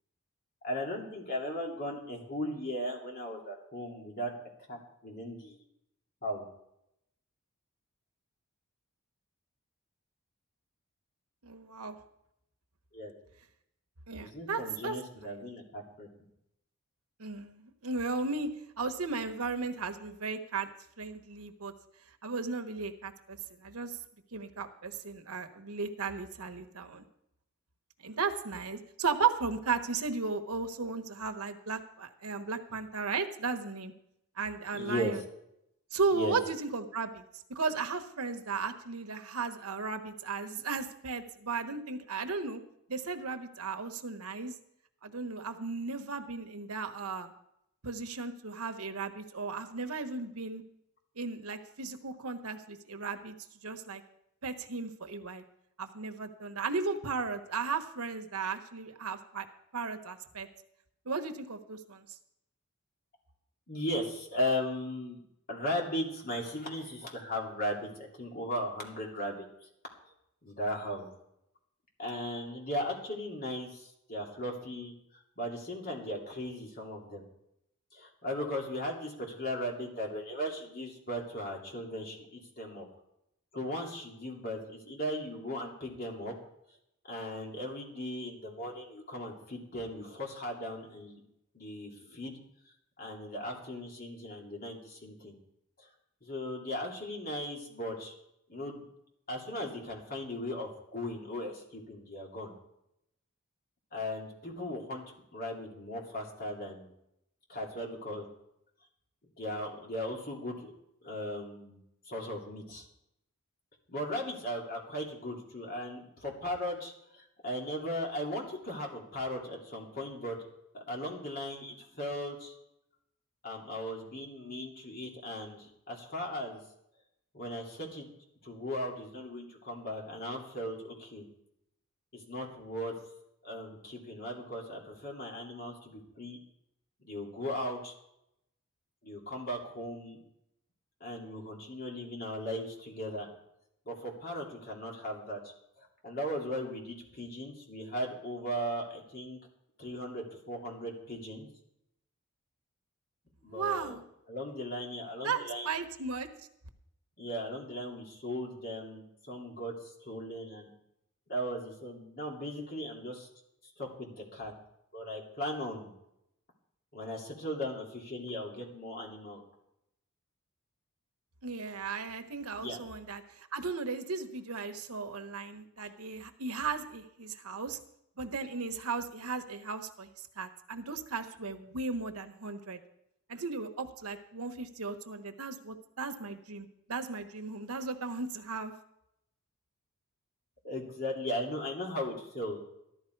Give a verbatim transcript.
And I don't think I've ever gone a whole year when I was at home without a cat within the house. Wow. Yes. Yeah. Since That's that's continuously I've been a cat person. mm. Well, me, I would say my environment has been very cat friendly, but I was not really a cat person. I just became a cat person uh, later, later, later on. And that's nice. So apart from cats, you said you also want to have like black Pa- uh, Black Panther, right? That's the name, and a Yes. lion. So what do you Yes. think of rabbits? Because I have friends that actually that has a rabbit as as pets, but I don't think I don't know. They said rabbits are also nice. I don't know. I've never been in that uh position to have a rabbit, or I've never even been in like physical contact with a rabbit to just like pet him for a while. I've never done that. And even parrots. I have friends that actually have pa- parrots as pets. So what do you think of those ones? Yes. Um rabbits, my siblings used to have rabbits, I think over a hundred rabbits in their house. And they are actually nice, they are fluffy, but at the same time they are crazy, some of them. Why? Because we have this particular rabbit that whenever she gives birth to her children, she eats them up. So once she gives birth, it's either you go and pick them up, and every day in the morning you come and feed them, you force her down and they feed, and in the afternoon same thing, and in the night the same thing. So they're actually nice, but you know, as soon as they can find a way of going or escaping, they are gone. And people will hunt rabbit more faster than cats, right? Because they are they are also good um, source of meat. But rabbits are, are quite good too. And for parrot, I never I wanted to have a parrot at some point, but along the line it felt um, I was being mean to it. And as far as when I set it to go out, it's not going to come back. And I felt okay, it's not worth um, keeping. Why? Because I prefer my animals to be free. They will go out, they will come back home, and we will continue living our lives together. But for parrot, we cannot have that. And that was why we did pigeons. We had over, I think, three hundred to four hundred pigeons. But Wow, along the line, yeah, along the that's line, quite much. yeah, along the line, we sold them. Some got stolen, and that was it. So now, basically, I'm just stuck with the cat. But I plan on when I settle down officially, I'll get more animal. Yeah, I, I think I also Yeah. want that. I don't know. There's this video I saw online that they he has a, his house, but then in his house he has a house for his cats, and those cats were way more than hundred. I think they were up to like one fifty or two hundred. That's what. That's my dream. That's my dream home. That's what I want to have. Exactly. I know. I know how it feels.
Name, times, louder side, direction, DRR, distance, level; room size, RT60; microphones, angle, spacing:
voice 1, 0.6-4.3 4.7-5.6 6.2-6.5 12.9-13.1 14.2-16.1 34.7-35.2 36.1-36.4 63.7-65.2 65.5-69.7 70.4-71.1 72.0-74.9 75.4-77.2 77.9-82.8 83.5-86.3 87.1-91.2 91.5-92.4 93.0-95.4 95.8-95.9 96.2-98.1 98.5-98.8 99.3-102.5 103.9-105.0 105.3-106.9 107.5-108.3 109.4-110.7 111.0-111.8 112.1-112.9 113.9-120.4 120.7-122.5 123.4-126.6 127.3-128.1 128.4-131.2 132.1-132.9 133.4-136.4 137.0-137.9 139.0-140.2 141.0-143.3 143.9-149.4 149.8-151.5 153.4-154.0 154.3-155.7 157.2-159.7 160.0-160.7 161.3-163.3 163.8-164.5 164.9-165.9 166.9-169.4 172.6-172.8 190.6-192.6, equal, 45° left, -1 dB, 3.0 m, -37 dB
voice 2, 11.4-12.0 14.1-15.3 17.2-18.5 18.8-20.7 21.0-21.7 22.2-24.0 24.3-27.0 28.0-33.9 34.4-35.2 35.9-37.2 37.5-42.6 42.9-44.5 45.0-47.3 47.8-50.6 51.1-53.3 53.6-54.0 54.4-55.4 55.8-59.5 59.7-60.5 61.0-62.2 153.5-154.0 155.2-156.3 171.4-177.8 178.2-180.1 180.4-182.8 183.3-188.7, right 4 dB, 85° right, 6 dB, 1.2 m, -35 dB
14.5 x 12.0 x 4.7 m, 0.79 s
head